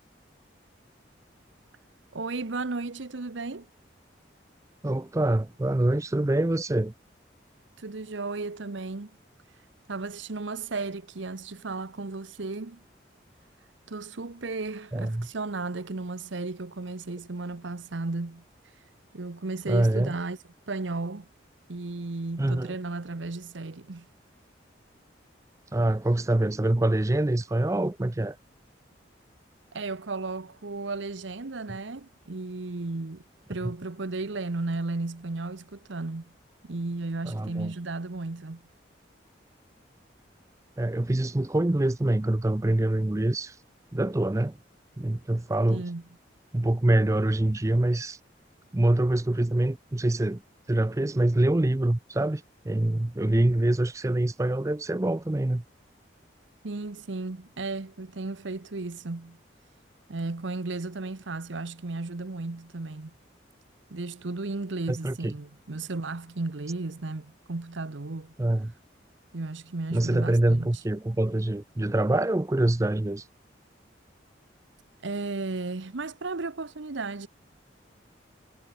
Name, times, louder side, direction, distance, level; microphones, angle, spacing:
voice 1, 2.1-3.7 7.8-9.1 9.9-12.8 13.9-18.4 19.1-20.4 20.7-21.3 21.7-24.1 29.7-33.2 33.5-36.3 36.6-38.7 45.7-46.0 56.6-59.4 60.1-63.2 63.9-68.3 69.3-70.7 75.0-77.3, right 3 dB, 80° right, 1.0 m, -34 dB
voice 2, 4.8-6.9 14.9-15.3 19.7-20.1 22.4-22.8 25.7-28.4 37.2-37.7 40.8-43.6 43.9-44.6 45.0-45.8 46.5-48.2 48.7-50.4 50.7-55.6 64.9-65.3 68.4-68.7 69.9-73.3, right 1 dB, 15° right, 0.4 m, -25 dB
head